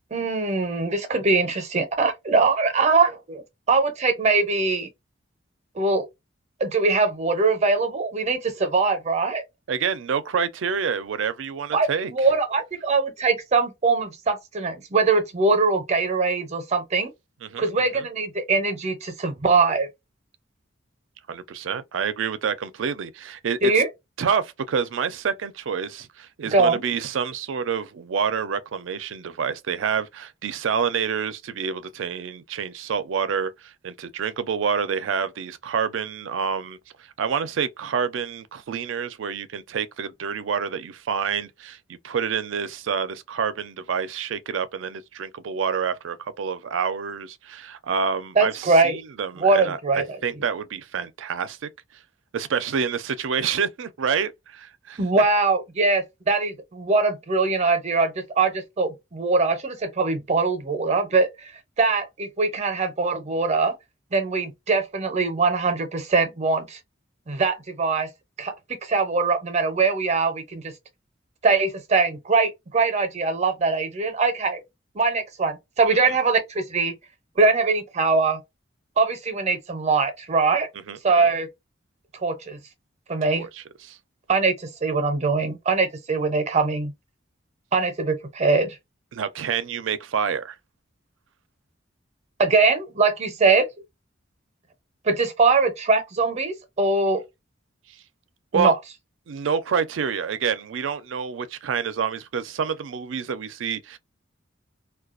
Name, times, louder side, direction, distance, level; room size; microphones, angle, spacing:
voice 1, 0.1-4.9 5.8-6.1 6.6-9.4 11.7-17.1 17.6-19.9 23.6-23.9 26.5-26.8 48.4-49.0 49.4-50.2 55.0-61.5 61.8-63.7 64.1-66.8 67.3-68.1 68.4-68.5 68.8-70.7 71.4-74.6 74.9-76.9 77.4-78.4 79.0-80.7 81.0-81.5 82.2-82.6 83.1-83.5 84.3-86.9 87.7-88.8 92.4-93.7 95.0-97.2 98.5-98.8, right 4 dB, 35° right, 0.6 m, -22 dB
voice 2, 9.7-12.1 17.4-18.1 21.3-23.8 24.2-41.8 42.0-51.7 52.3-55.0 75.9-76.0 80.9-81.3 83.3-84.0 89.1-90.6 98.5-98.8 99.3-104.0, right 6 dB, 85° right, 0.4 m, -28 dB
2.3 x 2.2 x 2.4 m
head